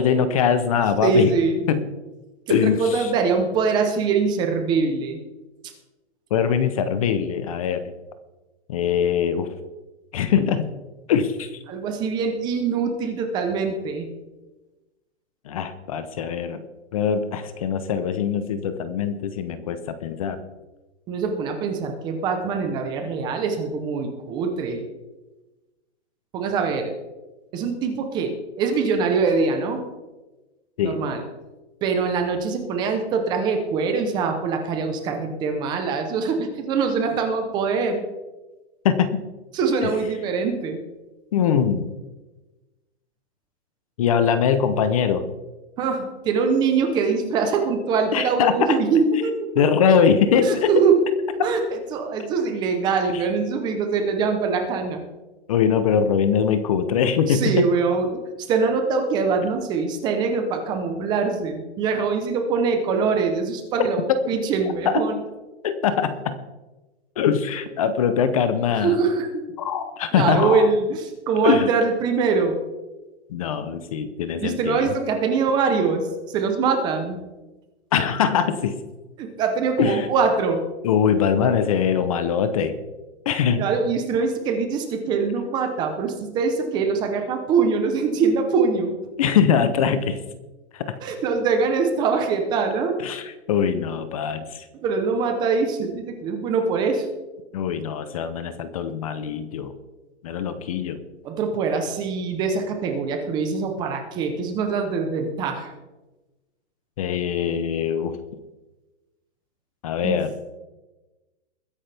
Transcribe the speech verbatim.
Y no quedas nada, papi. Sí, sí. ¿Qué otra cosa te daría un poder así bien inservible? Poder bien inservible, a ver. Eh, uf. Algo así bien inútil totalmente. Ah, parce, a ver. Pero es que no sé, algo así inútil totalmente si me cuesta pensar. Uno se pone a pensar que Batman en la vida real es algo muy cutre. Póngase a ver, es un tipo que es millonario de día, ¿no? Sí. Normal. Pero en la noche se pone alto traje de cuero y se va por la calle a buscar gente mala. Eso, eso no suena tan a poder. Eso suena muy diferente. Hmm. Y háblame del compañero. Ah, tiene un niño que disfraza puntual de la Robin. De Robin. Eso, eso es ilegal, ¿no? Esos hijos se lo llaman por la cana. Uy, no, pero Robin es muy cutre. Sí, weón. Usted no ha notado que Batman se viste de negro para camuflarse. Y a Robin sí lo pone de colores. Eso es para que lo pichen, weón. La propia carnada. Claro, el, ¿cómo va a entrar primero? No, sí, tiene sentido. ¿Usted no ha visto que ha tenido varios? Se los matan. Sí, sí. Ha tenido como cuatro. Uy, Batman es severo malote. Claro, y usted no ha visto que él dice que, que él no mata, pero usted ha visto que los agarra a puño, los enciende a puño. Atraques. Los dejan en esta bajeta, ¿no? Uy, no, parce. Pero él no mata, dice, dice que es bueno por eso. Uy, no, ese Batman es alto malillo. Mero loquillo. Otro poder así de esa categoría que uno dice, ¿eso para qué? ¿Qué es una desventaja? Eh, uf. A ver.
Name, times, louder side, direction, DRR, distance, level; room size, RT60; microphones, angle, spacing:
voice 1, 0.0-1.3 1.7-1.8 2.5-3.1 6.3-7.8 8.7-9.5 10.1-10.7 11.1-11.6 15.5-16.6 16.9-20.4 30.8-31.0 38.8-39.2 39.8-39.9 41.3-41.9 44.0-45.2 48.1-48.8 49.6-50.7 51.4-51.5 55.5-57.6 64.1-64.2 64.9-65.0 65.6-66.4 67.2-69.0 69.6-70.7 71.4-71.7 73.3-74.9 77.9-78.8 79.8-80.1 80.8-82.8 83.3-83.7 89.2-90.2 90.7-90.9 93.0-94.6 97.5-99.7 100.2-101.0 107.0-108.1 109.8-110.3, left 7 dB, 30° left, 11 dB, 0.8 m, -22 dB
voice 2, 1.0-1.6 2.5-5.2 11.7-14.1 21.1-24.9 26.3-26.9 27.5-28.3 28.6-29.8 30.8-31.2 31.8-38.0 39.5-40.8 45.8-49.7 50.4-51.0 51.4-55.0 57.3-58.2 58.5-65.2 68.7-69.4 70.1-72.6 74.4-77.2 79.2-80.6 83.5-88.9 91.0-93.0 94.8-97.1 101.2-105.7 110.0-110.2, right 5 dB, 15° right, 5 dB, 0.8 m, -23 dB
21.0 x 10.0 x 3.4 m, 1.1 s
hypercardioid pair, 170°, 34 cm